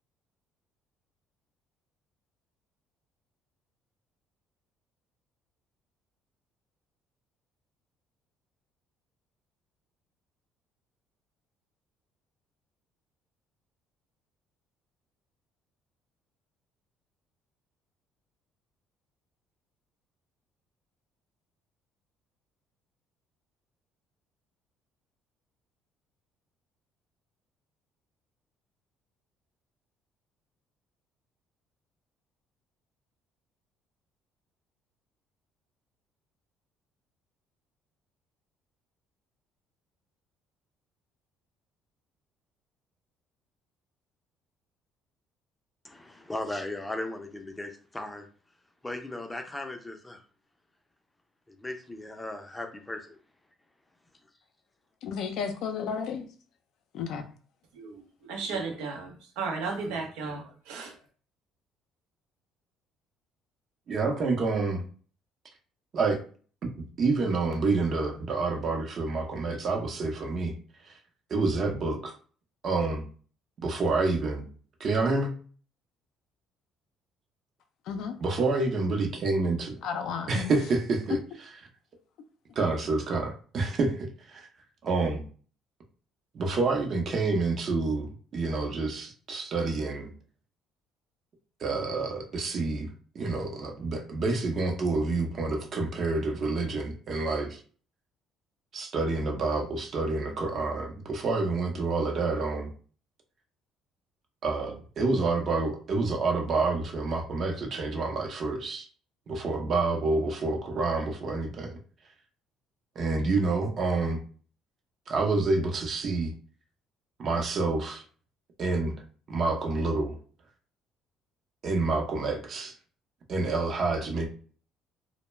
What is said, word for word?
My bad, yo. I didn't want to get into gangster time. But, you know, that kind of just, uh, it makes me a happy person. Okay, you guys close it already? Okay. I shut it down. All right, I'll be back, y'all. Yeah, I think, um, like, even um, reading the, the autobiography of Malcolm X, I would say for me, it was that book um, before I even, can y'all hear me? Mm-hmm. Before I even really came into I don't want kind of says kind of um before I even came into, you know, just studying uh to see, you know, basically going through a viewpoint of comparative religion in life, studying the Bible, studying the Quran. Before I even went through all of that, um Uh, it was autobi- it was an autobiography of Malcolm X that changed my life first, before a Bible, before a Quran, before anything. And you know, um, I was able to see myself in Malcolm Little, in Malcolm X, in El Hajj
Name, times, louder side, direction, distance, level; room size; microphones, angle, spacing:
voice 1, 45.8-48.3 48.8-50.2 51.5-53.2, left 1 dB, 15° left, 0.5 m, -37 dB
voice 2, 55.0-56.3 56.9-57.2 77.9-78.2 79.8-80.5, left 6 dB, 70° left, 0.4 m, -33 dB
voice 3, 57.7-61.0, right 4 dB, 85° right, 0.6 m, -35 dB
voice 4, 63.9-64.8 65.9-66.2 67.0-70.5 70.8-70.9 71.3-72.1 72.6-73.1 73.6-74.5 74.8-75.3 78.2-79.7 80.3-81.2 82.6-84.5 84.8-85.2 86.3-90.1 91.6-92.9 93.1-97.6 98.7-102.7 104.4-108.9 109.3-111.8 113.0-114.2 115.1-116.3 117.2-118.0 118.6-118.9 119.3-120.1 121.6-122.7 123.3-124.3, right 3 dB, 50° right, 0.7 m, -28 dB
2.2 x 2.1 x 3.1 m
supercardioid pair, 85°, 0 cm